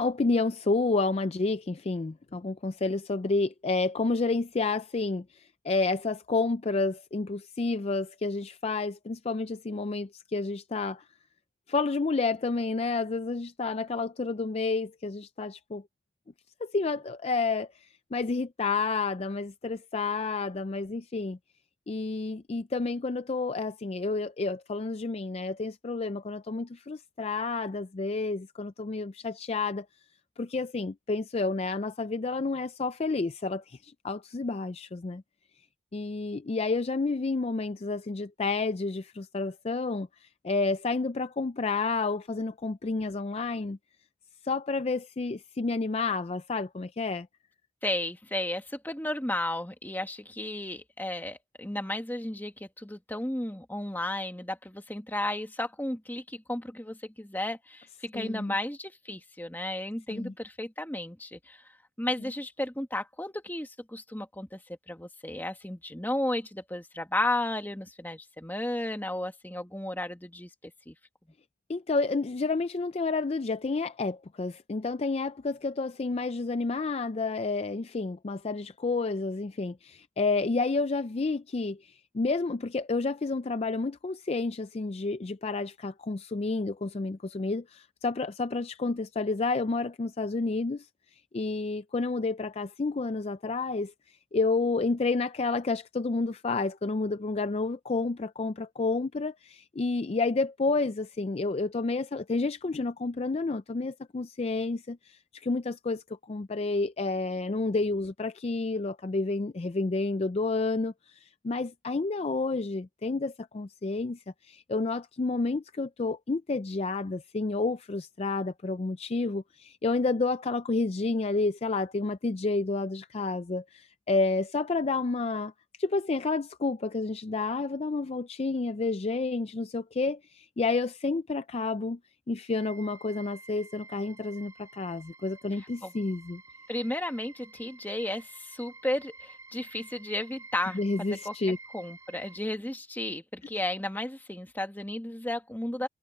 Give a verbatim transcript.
Uma opinião sua, uma dica, enfim, algum conselho sobre, eh, como gerenciar, assim, eh, essas compras impulsivas que a gente faz, principalmente, assim, momentos que a gente tá falo de mulher também, né, às vezes a gente tá naquela altura do mês que a gente tá, tipo, assim, eh, mais irritada, mais estressada, mas enfim. E e também quando eu tô é assim, eu eu eu falando de mim, né, eu tenho esse problema quando eu tô muito frustrada, às vezes, quando eu tô meio chateada, porque assim, penso eu, né, a nossa vida ela não é só feliz, ela tem altos e baixos, né. E e aí eu já me vi em momentos, assim, de tédio, de frustração, eh, saindo pra comprar ou fazendo comprinhas online, só pra ver se se me animava, sabe como é que é? Sei, sei, é super normal e acho que, eh, ainda mais hoje em dia que é tudo tão online, dá pra você entrar e só com um clique compra o que você quiser, fica ainda Sim, mais difícil, né, eu entendo sim. perfeitamente. Mas deixa eu te perguntar, quando que isso costuma acontecer pra você? É, assim, de noite, depois do trabalho, nos finais de semana ou, assim, algum horário do dia específico? Então, eu geralmente não tem horário do dia, tem é épocas. Então tem épocas que eu tô, assim, mais desanimada, eh, enfim, com uma série de coisas, enfim. Eh, e aí eu já vi que mesmo porque eu já fiz um trabalho muito consciente, assim, de de parar de ficar consumindo, consumindo, consumindo. Só pra só pra te contextualizar, eu moro aqui nos Estados Unidos, e quando eu mudei pra cá cinco anos atrás, eu entrei naquela que acho que todo mundo faz, quando muda pra um lugar novo, compra, compra, compra, e e aí depois, assim, eu eu tomei essa tem gente que continua comprando, eu não, eu tomei essa consciência de que muitas coisas que eu comprei, eh, não dei uso para aquilo, acabei ven revendendo ou doando, mas ainda hoje, tendo essa consciência, eu noto que em momentos que eu tô entediada, assim, ou frustrada por algum motivo, eu ainda dou aquela corridinha ali, sei lá, tem uma T J do lado de casa, eh, só para dar uma tipo assim, aquela desculpa que a gente dá: "Ah, eu vou dar uma voltinha, ver gente, não sei o quê", e aí eu sempre acabo enfiando alguma coisa na cesta, no carrinho, e trazendo para casa, coisa que eu nem Bom, preciso. primeiramente T J é super difícil de evitar De fazer qualquer resistir. compra, é de resistir, porque é ainda mais, assim, Estados Unidos é o mundo da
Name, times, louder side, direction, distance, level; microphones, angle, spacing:
voice 1, 0.0-11.0 11.7-15.8 16.6-21.4 21.9-29.9 30.4-35.2 35.9-43.8 44.4-47.3 58.1-58.5 60.1-60.3 71.7-90.9 91.3-93.9 94.3-125.5 125.8-132.0 132.3-136.4 140.7-141.6, left 3 dB, 30° left, 0.4 m, -30 dB
voice 2, 47.8-61.6 62.0-64.6 64.9-70.5 70.9-71.0 135.8-135.9 136.7-141.3 141.7-145.9, left 1 dB, 10° left, 1.5 m, -33 dB
sound 1, 132.5-142.4, right 3 dB, 15° right, 7.2 m, -51 dB
head